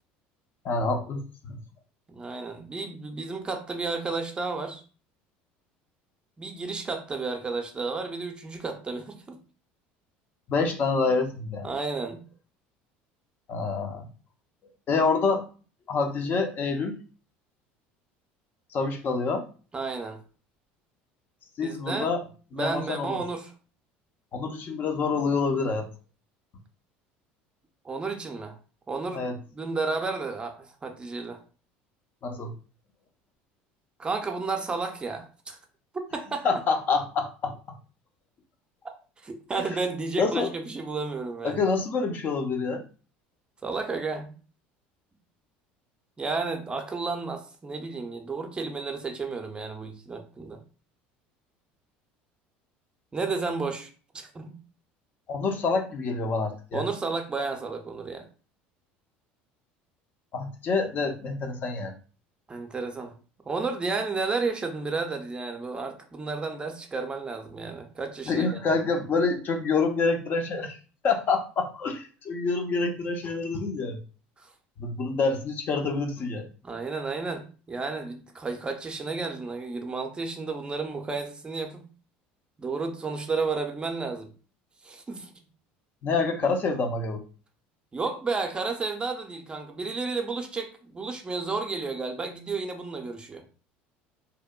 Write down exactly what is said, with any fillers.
Ha, haklısınız. Aynen. Bir, bizim katta bir arkadaş daha var. Bir giriş katta bir arkadaş daha var. Bir de üçüncü katta bir arkadaş. Beş tane dairesiniz yani. Aynen. Ha. E orada Hatice, Eylül, Savuş kalıyor. Aynen. Siz Bizde burada ben, Memo, sen, Memo, Onur. Onur. Onur için biraz zor oluyor olabilir hayat. Onur için mi? Onur Evet. dün beraber de Ha- Hatice'yle. Nasıl? Kanka bunlar salak ya. Yani ben diyecek başka Nasıl? bir şey bulamıyorum yani. Aga nasıl böyle bir şey olabilir ya? Salak aga. Yani akıllanmaz. Ne bileyim ya. Doğru kelimeleri seçemiyorum yani bu ikisi hakkında. Ne desem boş. Onur salak gibi geliyor bana artık Onur ya. salak, bayağı salak Onur ya. Hatice de enteresan yani. Enteresan. Onur yani neler yaşadın birader yani. Bu artık bunlardan ders çıkarman lazım yani. Kaç yaşına Yok geldin? kanka böyle çok yorum gerektiren şey. Çok yorum gerektiren şeyler dedin ya. Bunun dersini çıkartabilirsin yani. Aynen aynen. Yani ka- kaç yaşına geldin? Aga? yirmi altı yaşında bunların mukayesesini yapıp doğru sonuçlara varabilmen lazım. Ne aga kara sevda mı aga bu? Yok be, kara sevda da değil kanka. Birileriyle buluşacak, buluşmuyor, zor geliyor galiba. Gidiyor yine bununla görüşüyor.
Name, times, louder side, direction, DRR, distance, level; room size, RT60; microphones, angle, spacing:
voice 1, 0.6-1.6 10.5-11.7 13.5-14.1 14.9-15.4 15.9-17.0 18.7-19.5 21.6-22.2 22.5-23.2 24.3-25.9 29.1-29.4 32.2-32.5 36.4-37.5 39.7-39.8 40.2-40.5 41.4-42.8 55.3-56.8 60.3-61.9 68.3-70.8 71.0-74.0 74.8-76.5 86.0-87.2, left 4 dB, 40° left, 5 dB, 0.4 m, -27 dB
voice 2, 2.1-4.8 6.4-9.4 11.6-12.2 19.7-20.2 21.6-22.1 22.5-23.5 27.8-28.6 28.9-29.2 29.5-31.4 34.0-35.6 35.9-36.5 38.8-38.9 39.2-41.6 43.6-44.3 46.2-50.6 53.1-54.5 56.7-58.3 62.5-63.1 63.5-68.6 74.4-74.5 76.6-81.8 82.6-84.3 84.8-85.3 87.9-93.4, right 4 dB, 20° right, 4 dB, 0.4 m, -32 dB
2.6 x 2.1 x 2.3 m, 0.38 s
supercardioid pair, 100°, 5 cm